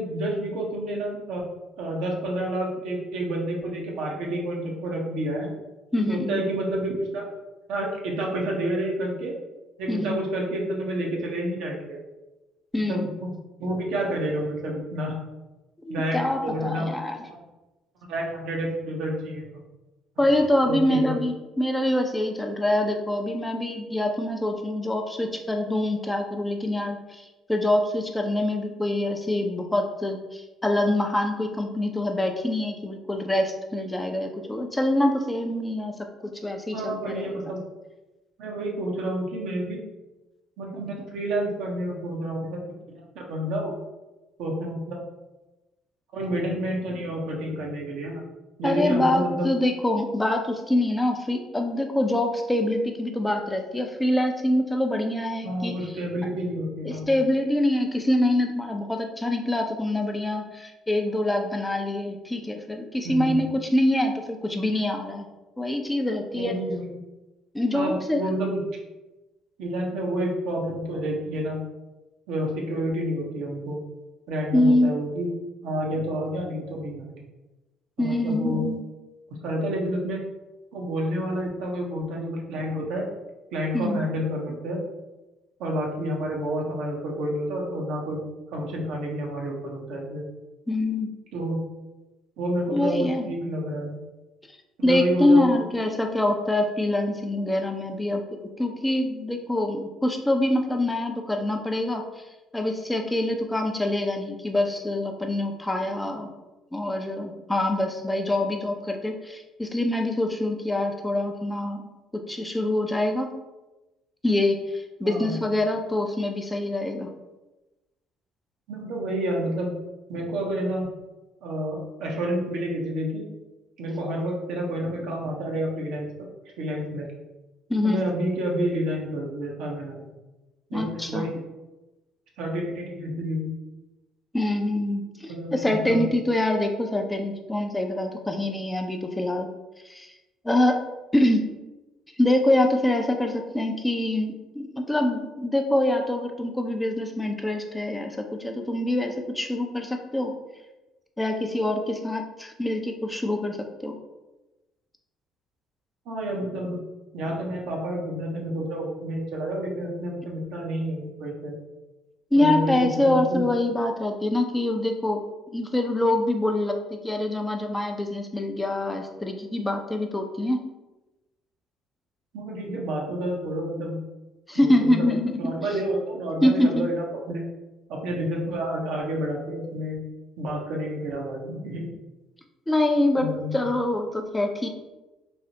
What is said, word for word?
Just because तुमने ना दस पंद्रह लाख एक एक बंदे को देके मार्केटिंग और सबको रख दिया है, हम्म। सोचता है कि मतलब कि कुछ ना, हाँ इतना पैसा दे रहे करके ये कुछ ना हम्म। कुछ करके इतना तुम्हें लेके चले ही जाएंगे। हम्म। मतलब वो वो भी क्या करेगा, मतलब इतना क्या रैंक और पता इतना यार। रैंक हंड्रेड एक्स रिजल्ट चाहिए तो वही तो, तो अभी वो मेरा करेगा। भी मेरा भी बस यही चल रहा है। देखो अभी मैं भी, या तो मैं सोच रही हूँ जॉब स्विच कर दूं, क्या करूं, लेकिन यार फिर जॉब स्विच करने में भी कोई ऐसी बहुत अलग महान कोई कंपनी तो है बैठी नहीं है कि बिल्कुल रेस्ट मिल जाएगा या कुछ होगा। चलना तो सेम ही है, सब कुछ वैसे ही हाँ चलते वही है, रहेगा। मतलब मैं वही सोच रहा हूँ कि मैं भी, मतलब मैं फ्रीलांस करने का सोच रहा हूँ, मतलब कि फ्रीलांसर बन जाऊँ तो उसमें मतलब कोई मिडिल मैन तो नहीं होगा कटिंग करने के लिए, है ना। ये भी अरे चाहूँ तो बात मतलब। देखो, बात उसकी नहीं ना फ्री। अब देखो जॉब स्टेबिलिटी की भी तो बात रहती है। फ्रीलांसिंग में चलो बढ़िया है हाँ कि वो स्टेबिलिटी नहीं होती, हाँ। स्टेबिलिटी नहीं है। किसी महीने तुम्हारा बहुत अच्छा निकला तो तुमने बढ़िया एक दो लाख बना लिए, ठीक है। फिर किसी महीने हम्म, कुछ नहीं है तो फिर कुछ भी नहीं आ रहा है। वही चीज रहती वो है भी वही। हाँ जॉब से। वो मतलब फ्रीलांस में वो एक प्रॉब्लम तो है कि है ना, सिक्योरिटी नहीं होती है उनको, रैंडम होता है हम्म। वो कि आ गया तो आ गया, नहीं तो नहीं आ गया। तो हम्म। मतलब वो हम्म। उसका रहता है, लेकिन उसमें को बोलने वाला इतना कोई होता नहीं, बस क्लाइंट होता है, क्लाइंट को हम हम्म। हैंडल कर सकते हैं। और बाकी हमारे बॉस हमारे ऊपर कोई नहीं होता, और ना कोई कमीशन खाने के लिए हमारे ऊपर होता है फिर। हम्म। तो वो मेरे को थोड़ा वही बहुत है, ठीक लग रहा है। तो मैं वही देखते सोच हैं रहा हूँ यार कि कैसा क्या होता है फ्रीलांसिंग वगैरह में भी अब। क्योंकि देखो कुछ तो भी मतलब नया तो करना पड़ेगा। अब इससे अकेले तो काम चलेगा नहीं कि बस अपन ने उठाया और हाँ बस भाई जॉब ही जॉब करते। इसलिए मैं भी सोच रही हूँ कि यार थोड़ा अपना कुछ शुरू हो जाएगा ये बिजनेस हाँ, वगैरह, तो उसमें भी सही रहेगा। मतलब वही यार, मतलब मेरे को अगर है ना एश्योरेंस मिलेगी चीज़ें कि मेरे को हर वक्त तेरा कोई ना कोई काम आता रहेगा फ्रीलांस का, फ्रीलांस में, तो हम्म। मैं अभी के अभी रिजाइन कर दूँ ऐसा मेरा है। लेकिन मेरे को अच्छा। वही सर्टिनिटी नहीं है इसलिए। तो मैं हम्म। वही सोच रहा हूँ। सर्टेनिटी तो यार देखो, सर्टेनिटी तो हम सही बताओ तो कहीं नहीं है अभी तो फिलहाल। अ, देखो या तो फिर ऐसा कर सकते हैं कि मतलब देखो, या तो अगर तुमको भी बिजनेस में इंटरेस्ट है या ऐसा कुछ है तो तुम भी वैसे कुछ शुरू कर सकते हो, या किसी और के साथ मिलके कुछ शुरू कर सकते हो। हाँ यार मतलब, यहाँ तो मेरे पापा का बिजनेस है, मैं सोच रहा हूँ उसमें चला जाऊँ, लेकिन उसमें मतलब इतना नहीं है पैसे। तो मैं यार वही सोच पैसे, रहा हूँ और फिर कि वही बात रहती है ना कि देखो फिर लोग भी बोलने लगते कि अरे जमा जमाए बिजनेस मिल गया, इस तरीके की बातें भी तो होती हैं। वो ठीक है, बातों का तो छोड़ो, मतलब वो तो मतलब नॉर्मल है, वो तो नॉर्मल है, सब लोग है ना अपने अपने बिजनेस को आ, आगे बढ़ाते हैं, उसमें बात करने की क्या बात होती है। नहीं बट तो मतलब चलो वो तो है ठीक।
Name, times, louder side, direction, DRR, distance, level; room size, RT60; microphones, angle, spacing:
voice 1, 0.0-1.5 1.8-5.5 6.1-7.3 7.7-9.4 9.8-12.0 12.9-13.3 13.6-15.2 15.9-16.9 17.3-17.4 18.1-19.5 20.7-21.2 36.7-37.6 38.4-39.8 40.6-42.6 42.9-43.7 44.4-45.0 46.1-48.2 48.6-49.5 55.4-57.1 63.0-63.4 66.3-66.9 67.7-68.6 69.6-71.6 72.3-73.8 74.3-75.3 75.6-77.2 78.0-78.7 79.3-80.3 80.7-83.1 83.5-84.8 85.6-88.2 88.5-90.2 91.3-91.6 92.4-93.9 94.8-95.5 115.0-115.4 118.7-119.8 120.1-120.9 121.4-123.2 123.8-126.1 126.6-127.1 127.8-130.1 130.7-131.3 132.4-133.5 135.3-136.0 156.1-156.8 157.1-161.5 162.3-163.4 172.3-174.0 174.5-175.1 175.4-177.4 177.9-180.0 180.4-181.9 183.2-183.7, right 1 dB, 70° right, -1 dB, 0.6 m, -29 dB
voice 2, 5.9-6.4 9.9-10.2 12.7-13.1 15.8-17.2 20.2-35.9 36.2-37.5 48.6-55.8 56.8-65.3 65.6-66.6 67.5-68.2 74.5-75.0 78.0-78.8 83.7-84.1 90.7-91.1 92.7-93.3 94.8-102.0 102.5-106.3 106.7-111.9 112.1-113.3 114.2-117.1 127.7-128.0 130.7-131.3 134.3-139.5 139.9-140.1 140.4-140.7 141.1-141.5 142.2-150.3 151.2-154.0 162.3-165.2 165.5-170.6 174.5-175.4 176.4-176.9 182.7-184.7, left 1 dB, 15° left, 3 dB, 0.4 m, -25 dB
3.1 x 2.0 x 2.7 m, 1.1 s
hypercardioid pair, 55°, 0 cm